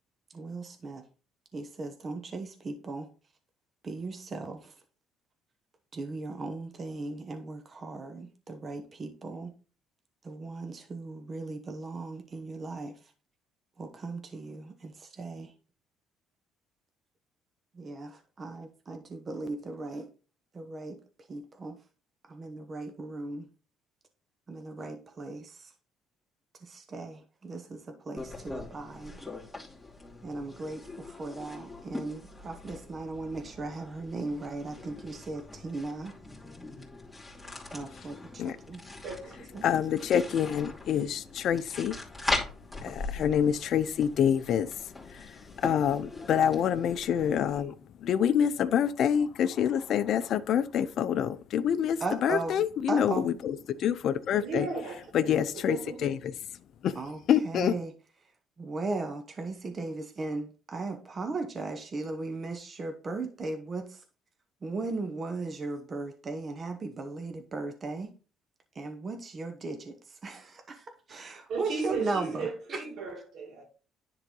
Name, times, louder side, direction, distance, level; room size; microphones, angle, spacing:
voice 1, 0.3-1.1 1.5-3.1 3.8-4.8 5.9-9.5 10.2-13.1 13.8-15.5 17.7-20.1 20.5-21.8 22.3-23.5 24.5-25.7 26.6-29.3 30.2-36.2 37.7-38.8 39.5-39.6 52.0-53.3 56.9-57.9 58.2-58.3 58.6-64.0 64.6-68.1 68.7-72.8, right 3 dB, 35° right, 1.0 m, -37 dB
sound 1, 28.2-47.6, left 2 dB, ahead, 2.7 m, -41 dB
voice 2, 39.0-39.5 54.3-55.0 55.7-56.1 71.5-73.6, right 4 dB, 65° right, 2.5 m, -35 dB
voice 3, 39.6-42.0 42.8-54.7 55.1-56.3 56.8-57.0 57.3-57.7, left 9 dB, 60° left, 0.5 m, -27 dB
10.0 x 3.9 x 3.7 m
cardioid pair, 100°, 0 cm